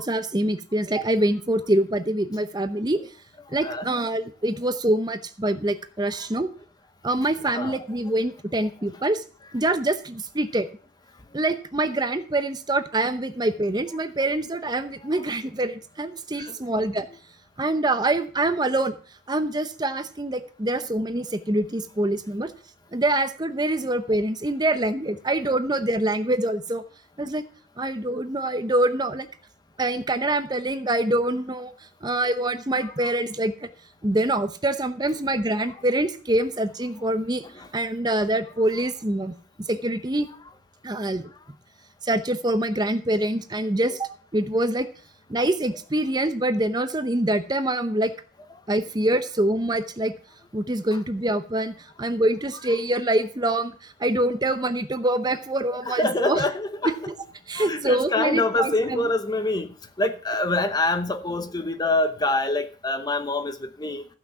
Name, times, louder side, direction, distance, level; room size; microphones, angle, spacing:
voice 1, 0.0-3.0 3.5-6.5 7.0-9.2 9.5-10.7 11.3-17.1 17.6-19.0 19.3-22.5 22.9-26.8 27.2-27.4 27.8-29.3 29.8-31.7 32.0-33.7 34.0-37.4 37.7-39.3 39.7-40.3 40.8-41.3 42.0-44.9 45.3-48.1 48.7-50.1 50.5-56.4 56.8-57.1 57.5-59.1, right 1 dB, 25° right, 0.8 m, -25 dB
voice 2, 3.6-4.0 7.5-7.8 16.4-16.5 37.6-37.7 55.8-56.9 57.6-64.0, left 2 dB, 25° left, 0.9 m, -25 dB
14.5 x 6.1 x 6.9 m
head